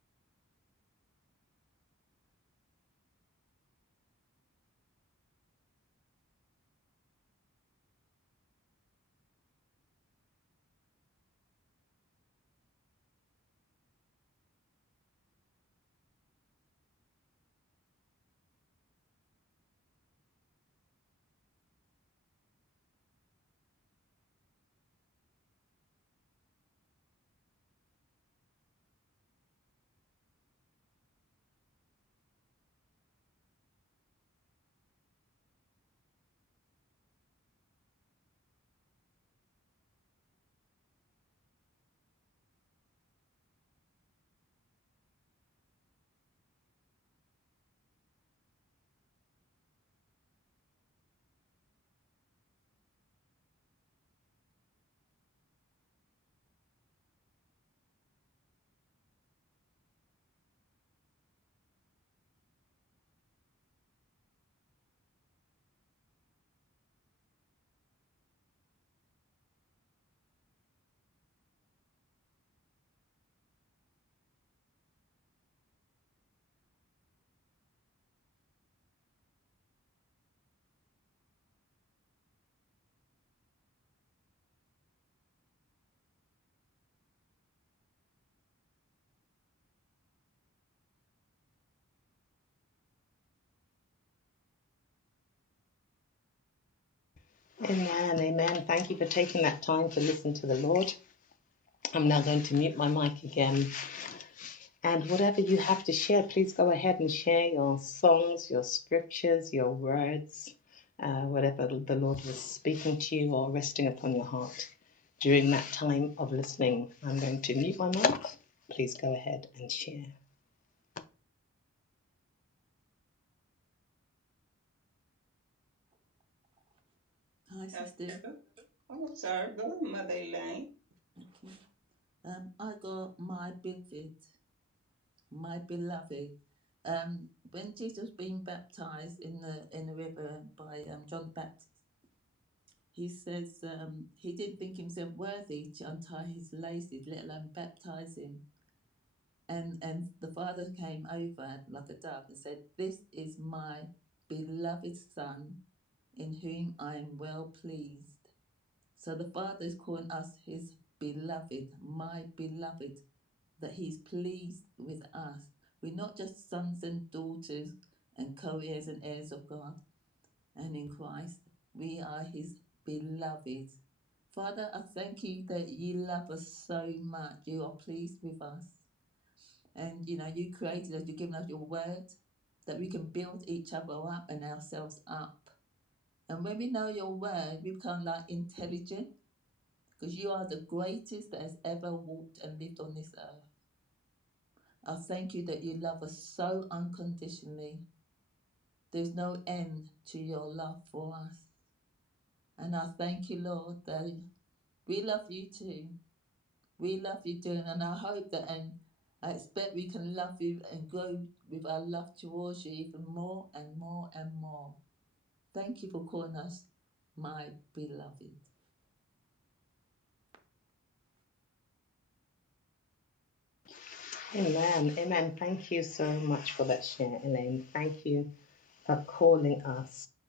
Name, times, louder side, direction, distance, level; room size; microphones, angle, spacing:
voice 1, 97.6-101.0 101.9-104.6 104.8-110.5 111.0-114.7 115.2-118.3 118.7-120.2 223.7-228.3 228.9-230.1, left 4 dB, 35° left, 0.3 m, -29 dB
voice 2, 127.5-128.2 131.2-131.7 132.2-134.1 135.3-136.3 136.8-137.3 137.5-141.5 142.9-148.4 149.5-153.9 154.3-155.6 156.2-158.0 159.0-160.6 161.0-162.9 163.6-165.4 165.8-167.8 168.2-169.7 170.5-171.3 171.7-172.5 172.9-173.7 174.4-178.6 179.4-182.0 182.7-185.3 186.3-189.1 190.0-193.4 194.8-197.8 198.9-201.3 202.6-204.2 204.9-205.9 206.8-208.7 209.2-214.8 215.5-216.6 217.2-218.3, right 2 dB, 25° right, 0.6 m, -40 dB
voice 3, 128.9-130.7, right 3 dB, 70° right, 0.7 m, -36 dB
5.1 x 4.6 x 2.3 m
head